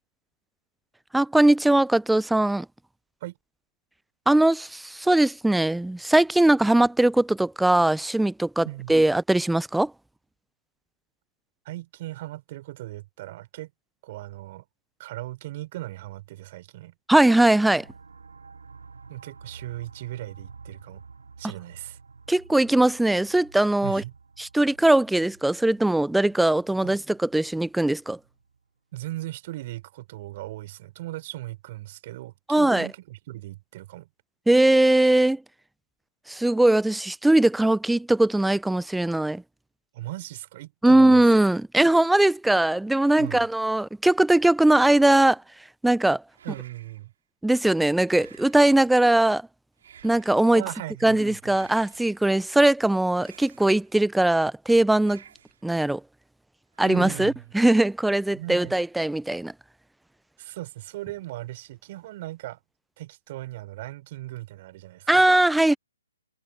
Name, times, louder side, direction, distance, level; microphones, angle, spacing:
voice 1, 1.1-2.7 4.3-9.9 17.1-17.9 22.3-24.0 24.4-28.2 32.5-32.9 34.5-35.4 36.3-39.4 40.8-45.4 45.8-46.2 47.4-49.4 50.0-50.6 51.0-55.2 55.6-56.0 56.8-59.5 65.1-65.8, right 1 dB, ahead, 0.4 m, -20 dB
voice 2, 11.6-13.7 14.0-14.6 15.0-16.9 19.1-21.0 21.4-22.0 23.8-24.1 26.8-27.0 28.9-34.1 39.9-41.2 41.8-41.9 43.2-43.5 46.4-47.1 50.5-51.5 56.8-57.4 58.3-58.7 60.4-62.6 63.0-65.2, right 16 dB, 40° right, 5.0 m, -38 dB
sound 1, 17.3-28.6, right 4 dB, 85° right, 3.8 m, -50 dB
sound 2, 44.6-45.4 46.3-47.1 48.0-48.8 49.8-50.6 51.4-52.2 53.2-54.0 55.0-55.6 56.7-57.4, right 8 dB, 60° right, 5.0 m, -53 dB
hypercardioid pair, 145°, 0 cm